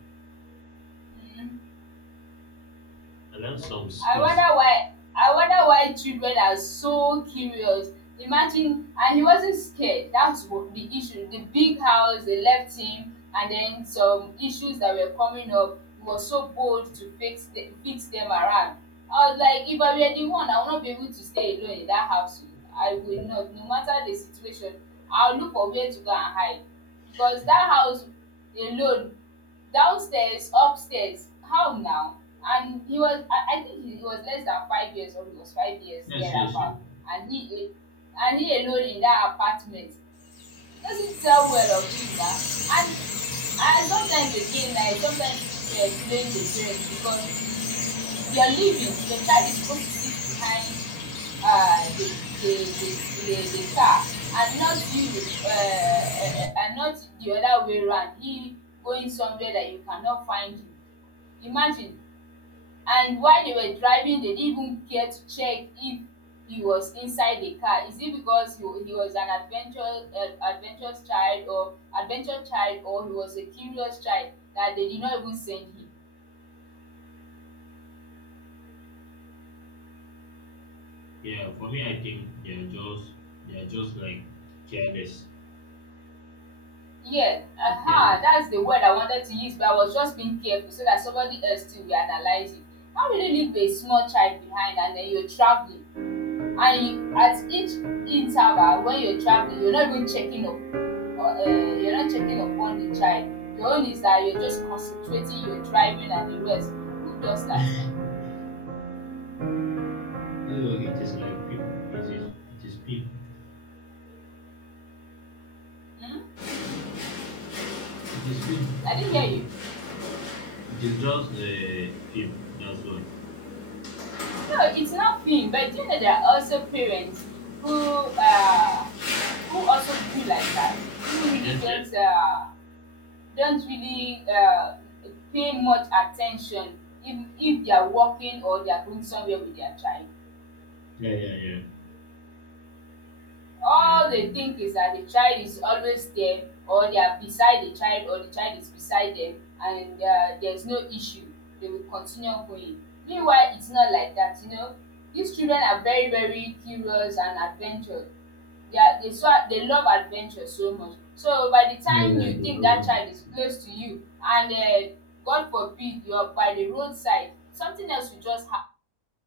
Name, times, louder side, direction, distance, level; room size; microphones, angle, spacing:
voice 1, 3.3-4.4 16.1-16.2 23.1-23.2 27.1-27.3 36.1-36.7 56.3-56.4 81.2-83.1 83.4-84.3 84.7-85.3 87.8-88.2 107.5-108.1 110.5-113.2 118.1-119.5 120.7-123.2 131.4-131.9 141.0-141.9 143.8-144.4 161.9-162.9, left 2 dB, 40° left, 0.9 m, -31 dB
voice 2, 4.0-4.8 5.1-7.8 8.2-13.0 13.3-15.7 16.0-16.8 17.2-17.3 17.8-18.7 19.1-21.1 21.3-21.5 21.9-22.2 22.7-24.1 24.4-24.7 25.1-26.5 27.2-27.9 28.6-29.0 29.7-31.1 31.5-32.1 32.4-35.2 35.6-36.7 37.1-37.6 38.2-39.8 40.8-42.3 42.7-43.0 43.6-45.4 45.7-46.7 47.0-47.2 48.3-49.8 50.4-50.7 51.4-52.1 52.4-52.9 53.2-54.0 54.3-56.9 57.2-58.5 58.8-60.5 61.4-61.9 62.9-65.9 66.5-70.5 70.8-71.7 71.9-73.3 73.6-74.2 74.6-75.6 87.0-92.4 93.0-95.6 96.6-97.6 98.1-100.5 101.2-103.2 103.6-104.8 105.1-106.6 107.0-107.6 116.1-116.2 118.8-119.4 124.5-127.1 127.6-128.9 129.5-130.7 131.1-132.5 133.4-134.7 135.3-136.7 137.0-140.0 143.6-146.4 146.7-147.1 147.4-148.6 148.9-149.3 149.6-151.1 151.6-152.6 153.1-154.7 155.1-158.0 158.7-160.9 161.2-163.0 163.3-163.9 164.2-164.8 165.3-167.2 167.6-168.6, equal, 20° right, 0.7 m, -23 dB
Bird vocalization bird call bird song, 40.3-56.5, left 4 dB, 80° left, 1.2 m, -31 dB
sound 1, 95.9-112.3, right 6 dB, 60° right, 0.9 m, -31 dB
sound 2, 116.4-131.7, left 3 dB, 60° left, 1.2 m, -35 dB
3.0 x 2.1 x 3.9 m
omnidirectional pair, 1.6 m